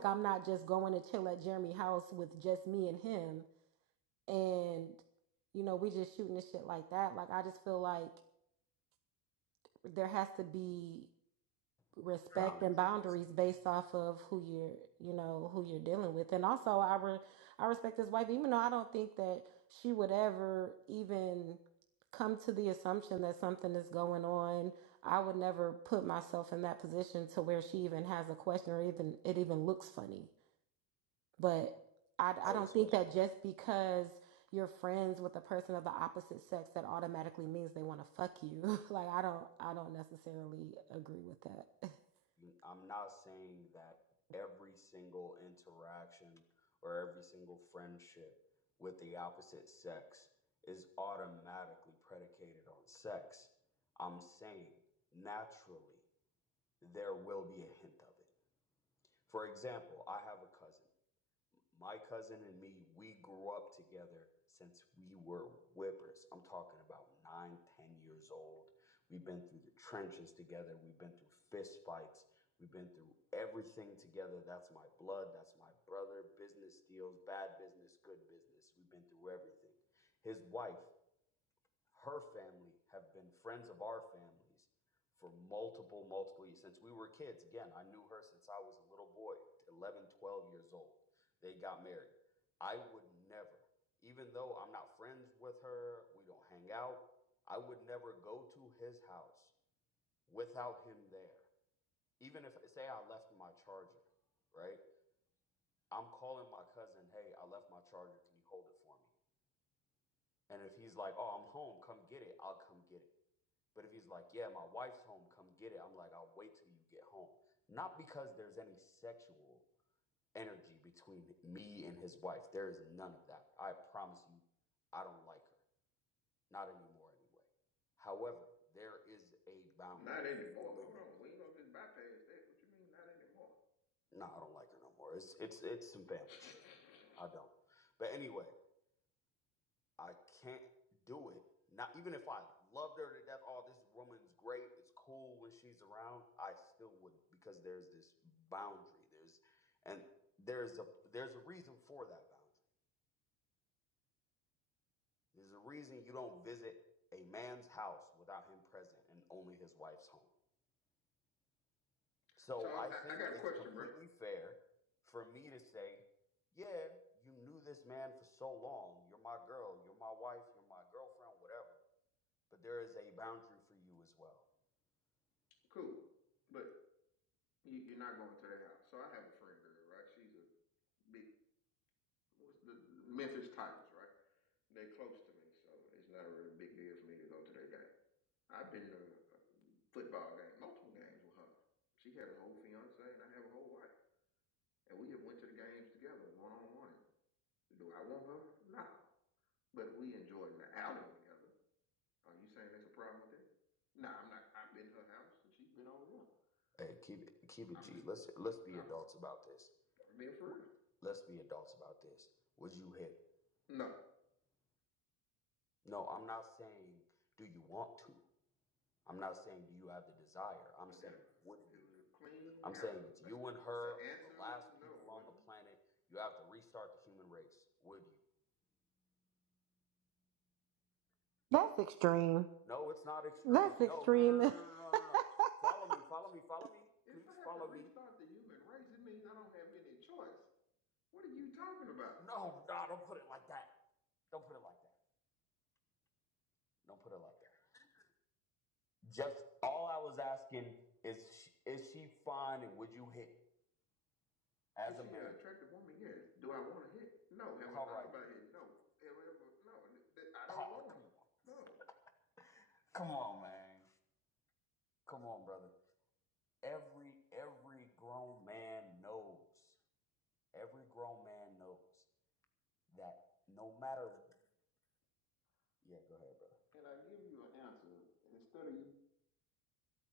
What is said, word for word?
I'm not just going to chill at Jeremy's house with just me and him and, you know, we just shooting this shit like that. Like, I just feel like there has to be respect and boundaries based off of who you're, you know, who you're dealing with. And also, I, re I respect his wife, even though I don't think that she would ever even come to the assumption that something is going on. I would never put myself in that position to where she even has a question or even it even looks funny. But I, I don't think that just because you're friends with a person of the opposite sex that automatically means they want to fuck you. Like, I don't, I don't necessarily agree with that. I'm not saying that every single interaction or every single friendship with the opposite sex is automatically predicated on sex. I'm saying naturally there will be a hint of it. For example, I have a cousin. My cousin and me, we grew up together since we were whippers. I'm talking about nine, ten years old. We've been through the trenches together. We've been through fist fights. We've been through everything together. That's my blood. That's my brother. Business deals, bad business, good business. We've been through everything. His wife, her family have been friends of our families for multiple, multiple years. Since we were kids, again, I knew her since I was a little boy, eleven, twelve years old. They got married. I would never, even though I'm not friends with her, we don't hang out, I would never go to his house without him there. Even if, say I left my charger, right? I'm calling my cousin, hey, I left my charger, can you hold it for me? And if he's like, oh, I'm home, come get it, I'll come get it. But if he's like, yeah, my wife's home, come get it, I'm like, I'll wait till you get home. Not because there's any sexual energy between me and his wife. There is none of that. I promise you, I don't like her. Not anymore anyway. However, there is a boundary. Not anymore. Hold on. We ain't gonna just bypass that. What you mean not anymore? No, I don't like her no more. It's it's it's some family shit. I don't. But anyway, I can't do it. Not even if I loved her to death, oh, this woman's great, it's cool when she's around, I still wouldn't, because there's this boundary. There's and there's a there's a reason for that boundary. There's a reason you don't visit a man's house without him present and only his wife's home. So, so I, I think I it's question, completely bro. fair for me to say, yeah, you knew this man for so long. You're my girl, you're my wife, you're my girlfriend, whatever. But there is a boundary for you as well. Cool. But you're not going to their house. So I have a friend girl, right? She's a big, what's the Memphis Tigers, right? They're close to me, so it's not a really big deal for me to go to their game. I've been to a football game, multiple games with her. She had a whole fiance and I have a whole wife. And we have went to the games together, one-on-one. Do I want her? No. But we enjoyed the outing together. Are you saying there's a problem with it? No, I'm not. I've been to her house and she's been over there. Hey, keep it, keep it G. Let's let's be adults about this. Be a friend. Let's be adults about this. Would you hit? No. No, I'm not saying do you want to. I'm not saying do you have the desire. I'm saying would you? I'm saying it's you and her, the last people on the planet. You have to restart the human race. Would you? That's extreme. No, it's not extreme. That's no, extreme. No, no, no, no, no, no. Follow me, follow me, follow me. Please follow me. Restart the human race, it means I don't have any choice. What are you talking about? No, no, don't put it like that. Don't put it like that. Don't put it like that. Just all I was asking is, she, is she fine and would you hit? As a man, attractive woman, yes. Do I want to hit? No. Have I thought about it? No. Have I ever? No. I don't oh, want to. No. Come on, man. Come on, brother. Every every grown man knows. Every grown man knows that no matter. Yeah, go ahead, brother. Can I give you an answer instead of you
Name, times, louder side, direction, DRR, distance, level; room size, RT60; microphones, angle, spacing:
voice 1, 0.0-3.4 4.3-4.9 5.5-8.1 9.8-11.1 12.0-19.4 19.7-21.6 22.1-30.3 31.4-31.7 32.2-42.0 231.5-232.5 233.5-234.6 234.9-235.7, right 16 dB, 75° right, 11 dB, 0.8 m, -37 dB
voice 2, 12.3-12.9 32.4-32.9 42.4-44.0 44.3-46.4 46.8-48.3 48.8-50.3 50.6-53.5 54.0-54.7 55.1-56.0 56.8-58.1 59.3-60.8 61.7-72.2 72.6-80.8 81.9-84.6 85.2-89.4 89.7-90.9 91.4-92.1 92.6-93.5 94.0-97.0 97.5-99.5 100.3-101.4 102.2-103.9 104.5-104.8 105.9-109.0 110.5-113.0 113.8-117.3 117.7-119.6 120.3-124.4 124.9-125.4 126.5-127.2 128.0-128.5 128.7-130.0 130.7-130.9 134.1-136.6 137.2-138.5 140.0-140.6 141.1-141.4 141.7-144.7 145.0-150.0 150.4-152.5 155.3-156.7 157.1-160.2 162.4-163.4 164.0-164.5 165.0-166.0 166.5-167.0 167.2-171.7 172.5-174.4 206.8-209.7 210.5-210.6 211.0-212.3 212.6-213.1 215.8-217.0 217.4-218.2 219.1-221.1 221.4-222.0 222.6-224.0 224.4-224.6 225.0-225.8 226.1-228.1 232.7-235.2 235.6-237.9 242.2-243.7 244.3-244.7 246.9-248.0 249.0-249.3 249.6-250.7 251.0-253.3 254.8-255.3 257.7-258.1 260.5-260.8 262.4-263.9 265.1-265.7 266.6-269.7 270.5-271.8 272.9-273.1 273.5-274.2 275.8-276.5, left 2 dB, 5° left, 7 dB, 1.1 m, -51 dB
voice 3, 130.0-133.6 136.3-137.2 162.3-164.0 175.7-176.0 176.5-176.8 177.6-180.5 181.0-181.3 182.4-184.3 184.7-187.9 188.5-191.6 192.0-194.0 194.9-197.0 197.7-199.0 199.7-201.5 202.2-203.4 203.9-206.3 207.7-208.0 208.7-208.8 210.0-210.7 213.7-214.1 220.9-221.2 221.7-222.9 223.8-225.4 237.1-240.4 241.1-242.3 254.9-261.0 261.5-261.8 276.7-279.0, left 6 dB, 60° left, 3 dB, 3.3 m, -53 dB
25.0 x 8.8 x 4.6 m, 0.73 s
cardioid pair, 175°, 40 cm